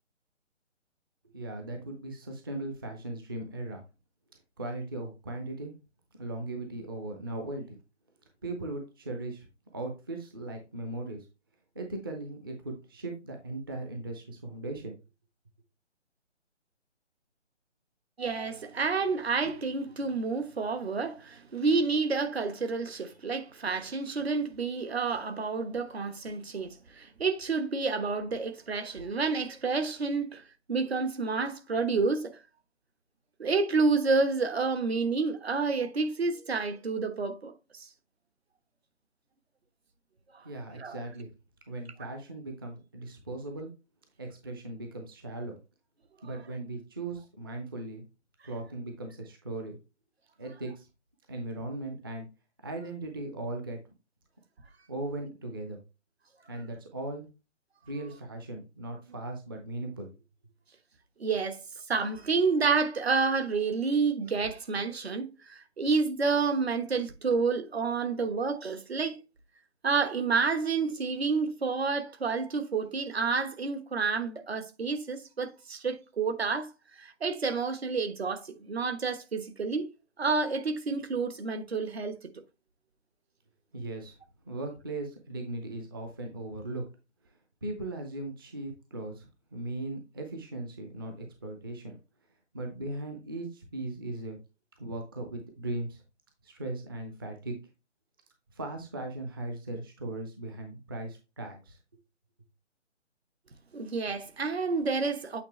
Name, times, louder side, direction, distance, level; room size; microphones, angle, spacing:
voice 1, 1.3-3.8 4.6-5.7 6.2-7.8 8.4-9.5 9.7-11.3 11.7-15.0 40.4-41.3 41.7-43.7 44.2-45.6 46.2-48.0 48.4-49.8 50.4-50.9 51.3-52.3 52.6-53.8 54.9-55.8 56.5-57.2 57.9-60.1 83.7-84.1 84.5-86.9 87.6-92.0 92.5-94.4 94.8-96.0 96.4-97.6 98.5-101.8, right 2 dB, 20° right, 0.6 m, -38 dB
voice 2, 18.2-30.4 30.7-32.4 33.4-37.9 40.3-40.4 40.7-41.0 61.2-61.6 61.9-69.2 69.8-79.9 80.2-82.2 103.7-105.4, right 4 dB, 55° right, 1.2 m, -29 dB
8.4 x 4.1 x 3.2 m
figure-of-eight pair, 150°, 37 cm